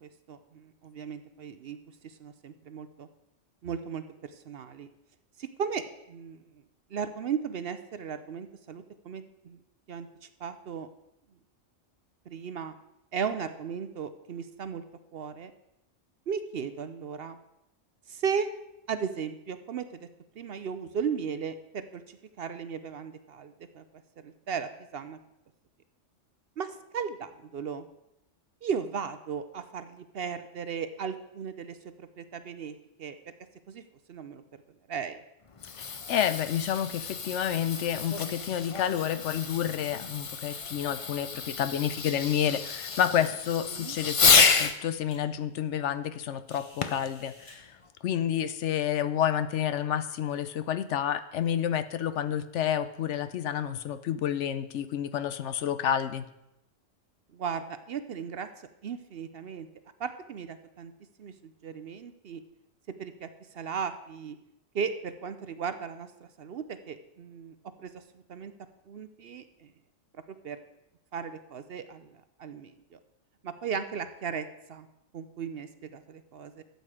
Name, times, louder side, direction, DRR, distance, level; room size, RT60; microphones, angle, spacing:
voice 1, 0.0-1.8 2.0-3.1 3.6-4.9 5.4-6.4 6.9-9.6 9.9-10.9 12.3-12.7 13.1-14.8 15.1-15.5 16.3-17.4 18.1-18.5 18.9-20.1 20.4-23.8 24.2-25.2 26.6-27.9 28.6-33.2 33.7-33.8 34.1-34.4 34.9-35.2 43.7-44.0 57.3-58.5 58.8-59.7 60.0-60.9 61.2-61.3 61.6-62.4 63.0-64.4 64.7-66.1 66.4-67.5 67.8-68.0 68.3-68.5 68.9-69.7 70.3-70.6 71.1-72.1 72.4-73.0 73.4-74.9 75.1-76.6, right 6 dB, 60° right, 11 dB, 0.8 m, -36 dB
Fireworks, 35.5-44.8 46.8-47.1 47.8-47.9, left 5 dB, 40° left, 0.5 m, -29 dB
voice 2, 35.8-47.7 48.0-56.2, left 9 dB, 75° left, 12 dB, 0.9 m, -29 dB
sound 1, 36.6-36.7 37.9-39.1 39.8-40.6 41.2-41.3 41.9-43.0 43.9-44.0 44.4-44.8 45.1-45.2 46.5-47.5, left 1 dB, 55° left, 4.0 m, -55 dB
13.0 x 8.0 x 4.9 m, 0.87 s
omnidirectional pair, 1.3 m